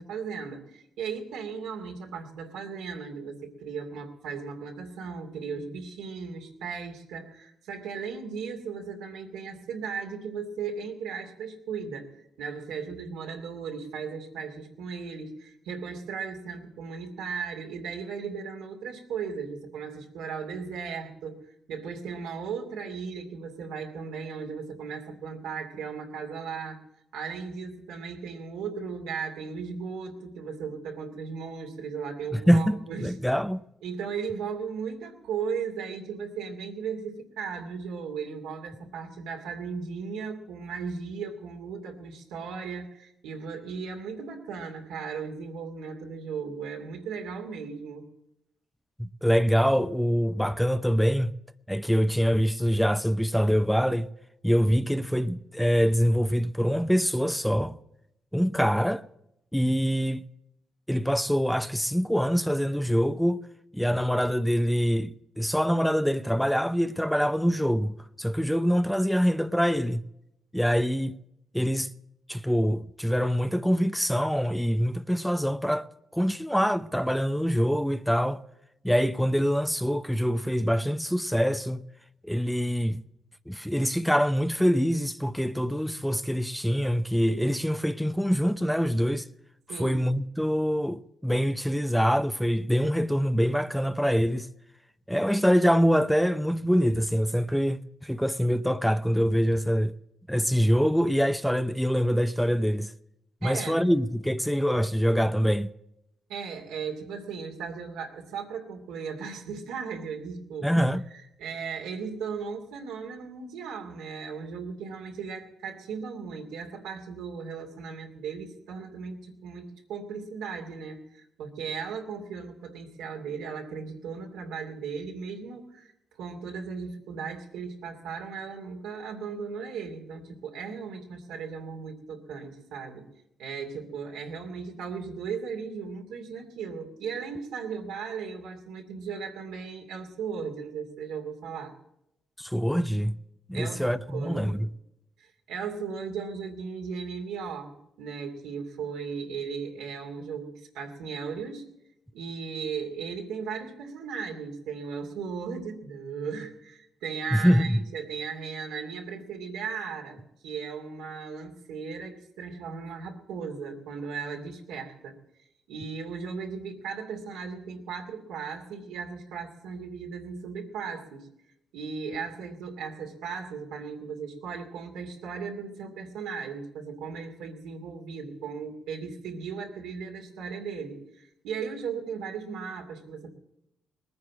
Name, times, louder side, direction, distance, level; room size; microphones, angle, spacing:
voice 1, 0.0-12.1 12.4-26.8 27.1-33.2 33.8-48.1 89.7-90.0 103.4-103.8 106.3-110.9 111.1-125.9 126.2-133.1 133.4-141.7 143.5-144.6 145.2-151.7 152.1-165.2 165.7-171.3 171.7-183.3, right 6 dB, 85° right, 2.5 m, -37 dB
voice 2, 32.3-33.6 49.0-51.3 51.7-54.1 54.4-57.8 58.3-59.0 59.5-60.3 60.9-63.4 63.7-70.0 70.5-71.2 71.5-71.9 72.3-78.4 78.8-81.8 82.2-83.0 83.5-89.3 89.8-94.5 95.1-99.9 100.3-102.9 103.4-105.7 110.6-111.0 142.4-143.1 143.5-144.7 157.3-157.8, equal, ahead, 0.7 m, -25 dB
19.5 x 9.6 x 7.5 m
supercardioid pair, 55°, 0 cm